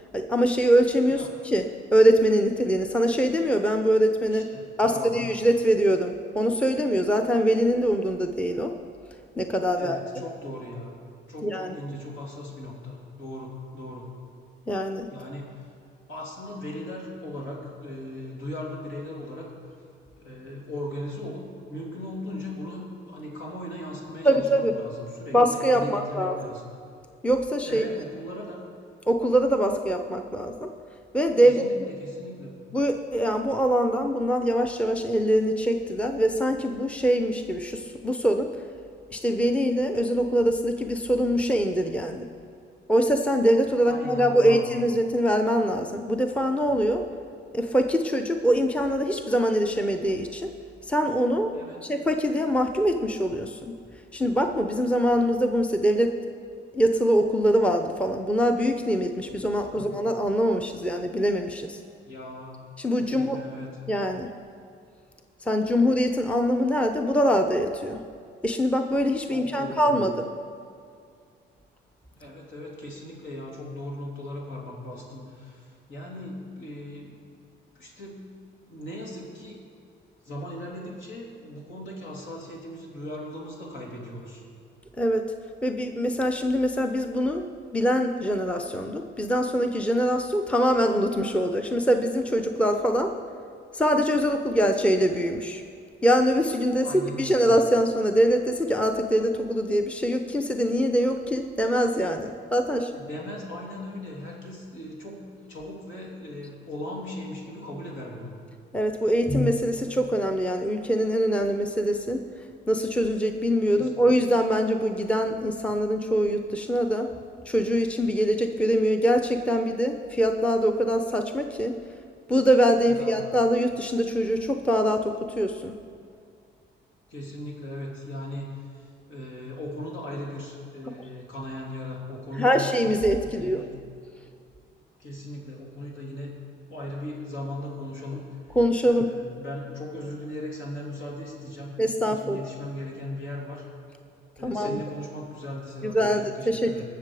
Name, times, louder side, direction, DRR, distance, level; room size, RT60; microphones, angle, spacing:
voice 1, 0.1-1.6 1.9-4.5 4.8-8.7 9.4-10.2 11.4-11.7 14.7-15.1 24.2-24.8 25.3-26.4 27.2-27.8 29.1-30.7 31.1-31.9 32.7-38.5 39.1-42.3 42.9-47.0 47.5-50.5 50.9-51.5 51.8-53.7 54.1-56.1 56.7-61.8 62.8-63.4 63.9-64.3 65.5-68.0 68.4-70.3 85.0-85.2 85.6-87.4 87.7-93.1 93.7-95.6 96.0-96.9 97.2-102.9 108.7-112.2 112.7-117.1 117.5-121.8 122.3-125.7 132.4-133.6 138.6-139.1 141.8-142.4 144.4-144.8 145.8-146.8, equal, 5° left, 5 dB, 0.7 m, -23 dB
voice 2, 4.3-5.1 9.8-14.1 15.1-15.7 16.1-19.7 20.2-21.4 21.7-26.7 27.5-28.6 31.4-32.5 43.8-44.7 51.5-51.8 59.7-59.9 62.0-62.6 63.0-63.7 69.3-70.0 72.2-77.2 77.7-78.2 78.7-79.6 80.2-84.4 96.8-97.4 102.7-105.2 105.5-108.3 113.7-114.0 122.8-123.2 127.1-132.7 133.2-133.8 135.0-136.3 136.7-138.6 138.8-143.6 144.4-146.8, left 1 dB, 70° left, -3 dB, 3.2 m, -38 dB
20.0 x 6.8 x 4.9 m, 2.3 s
cardioid pair, 90°, 20 cm